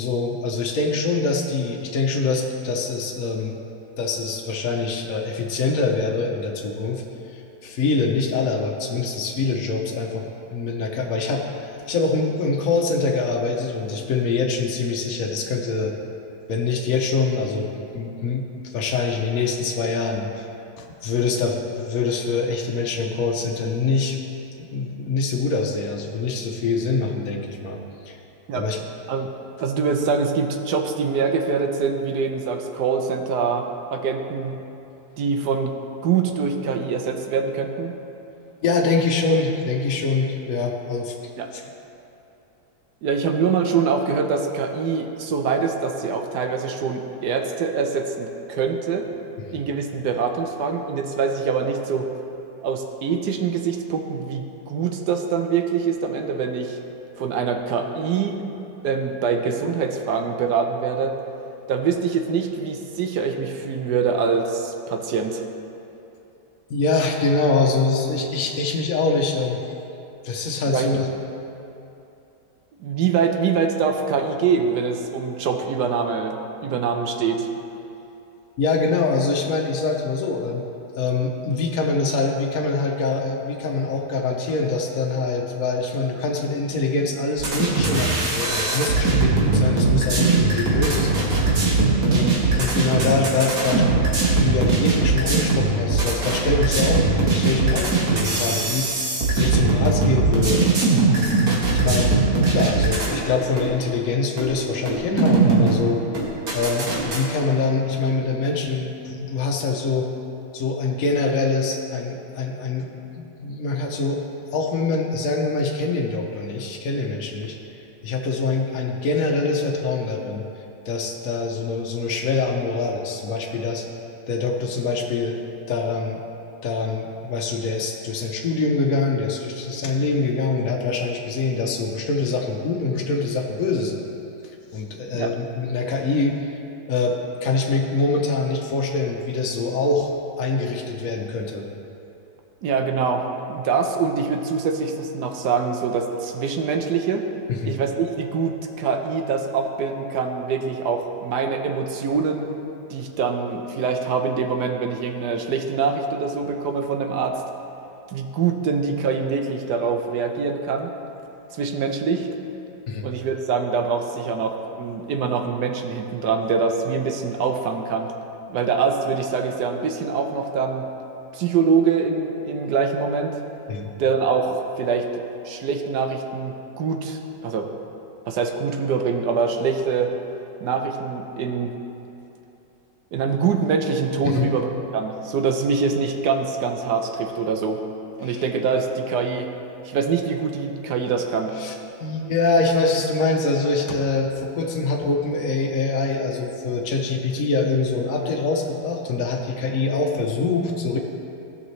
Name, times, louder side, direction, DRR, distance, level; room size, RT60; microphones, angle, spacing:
voice 1, 0.0-3.6 4.0-7.0 7.3-15.9 16.5-18.5 18.7-20.5 20.8-24.2 24.6-27.8 28.0-28.2 28.5-28.8 38.6-41.1 41.5-41.6 66.7-69.6 70.2-71.1 78.6-80.7 80.9-91.3 92.1-98.9 99.4-100.6 101.7-102.1 102.5-106.0 106.5-110.1 110.5-114.2 114.5-117.6 118.0-120.4 120.9-123.8 124.3-125.4 125.7-126.2 126.6-134.1 134.7-136.5 136.9-140.1 140.4-141.7 147.5-147.7 162.9-163.1 173.7-173.9 184.2-184.5 188.2-188.4 191.6-191.7 192.0-201.0, left 4 dB, 60° left, 1 dB, 1.1 m, -24 dB
voice 2, 29.6-34.6 35.2-35.7 36.0-38.0 41.4-41.5 43.0-49.1 49.5-52.1 52.6-56.8 57.2-58.4 58.8-61.2 61.7-65.4 70.7-70.9 72.8-77.5 135.1-135.3 142.6-147.3 147.6-152.5 152.9-157.4 158.1-160.9 161.5-162.3 163.0-168.1 168.5-170.9 171.3-173.4 174.0-175.1 175.4-177.7 178.3-180.1 180.6-181.7 183.1-184.7 184.9-187.8 188.2-189.5 189.8-191.6, right 5 dB, 80° right, 5 dB, 1.3 m, -24 dB
sound 1, 87.4-103.2 103.6-103.7 104.4-104.5 104.8-105.8 106.1-107.2, right 3 dB, 60° right, 2.0 m, -20 dB
16.0 x 5.9 x 3.2 m, 2.9 s
omnidirectional pair, 1.8 m